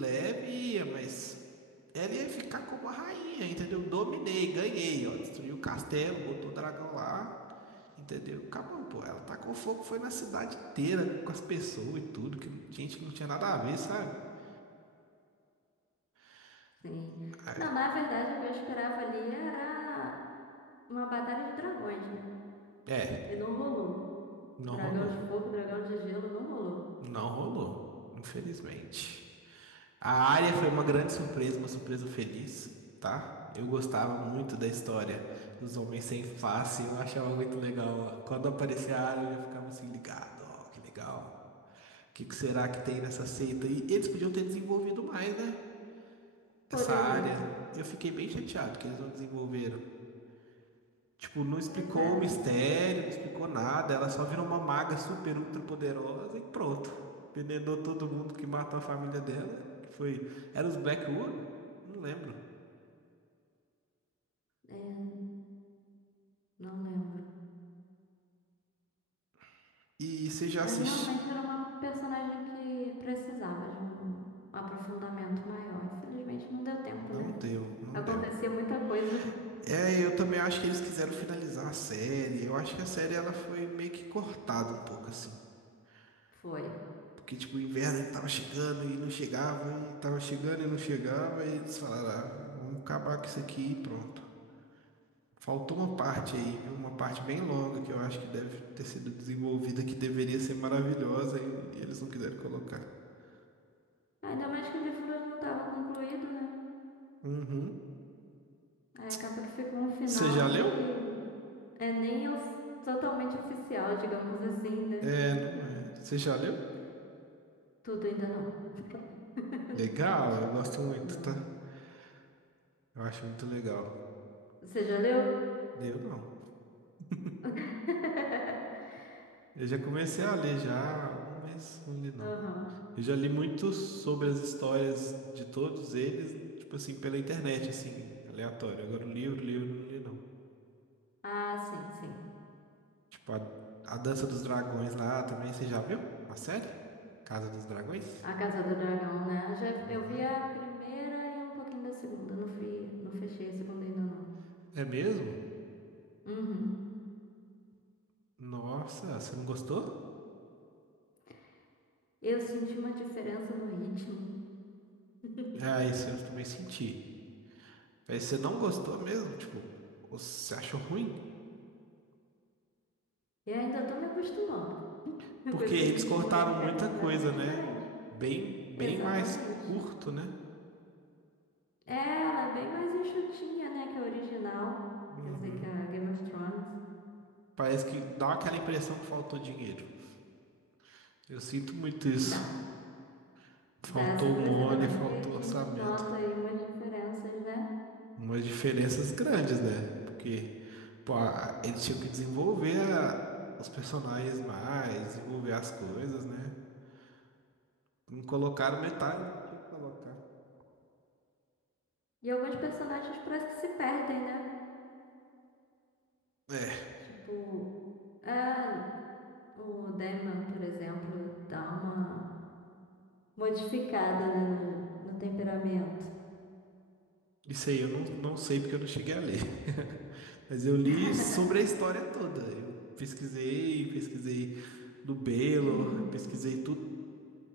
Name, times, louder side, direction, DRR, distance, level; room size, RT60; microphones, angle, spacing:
voice 1, 0.0-1.3 1.9-7.3 8.0-10.5 10.8-14.1 16.3-16.6 17.4-17.6 22.9-23.2 24.6-25.1 27.0-27.8 28.1-29.2 29.5-32.7 33.0-41.3 41.8-45.5 46.7-47.4 47.7-49.8 51.3-57.0 57.3-59.6 60.0-61.4 61.8-62.3 69.4-69.5 70.0-71.1 77.0-78.3 79.1-79.2 79.6-85.3 87.3-94.3 95.4-102.8 107.2-107.7 110.1-110.7 115.0-116.6 119.7-121.4 121.7-122.1 123.0-123.9 125.7-126.2 127.1-127.3 129.6-132.3 133.0-136.4 136.7-140.2 143.3-143.5 143.8-146.0 146.3-146.7 147.3-148.2 150.1-150.2 154.7-155.4 158.4-159.9 165.5-167.0 167.6-167.8 168.1-169.7 170.1-171.1 175.5-177.6 178.1-179.4 179.7-180.3 185.1-185.7 187.6-189.8 190.9-192.4 193.8-195.9 198.2-199.9 200.2-203.1 203.6-206.5 208.1-210.2 216.5-216.9 227.5-229.9 230.1-236.0 236.3-236.7, right 3 dB, 70° right, 7 dB, 0.5 m, -34 dB
voice 2, 16.8-20.1 20.9-22.3 23.3-24.0 24.7-26.8 46.7-47.4 51.7-52.2 64.7-65.2 66.6-67.3 70.6-77.4 77.9-79.3 86.4-86.7 104.2-106.5 108.9-111.1 111.8-112.4 112.8-115.1 117.8-119.9 121.0-121.3 124.6-125.3 127.4-129.2 132.2-132.7 141.2-142.2 148.2-154.3 156.2-156.8 162.2-164.3 165.2-165.6 173.5-174.7 175.1-177.8 178.8-179.6 181.9-184.8 185.2-186.7 192.2-192.5 193.8-197.7 212.2-214.4 217.2-217.6 218.2-218.8 219.6-222.2 223.4-225.9 230.8-231.4 235.6-236.1, left 1 dB, 40° left, 2 dB, 0.8 m, -35 dB
9.6 x 6.0 x 4.6 m, 2.5 s
head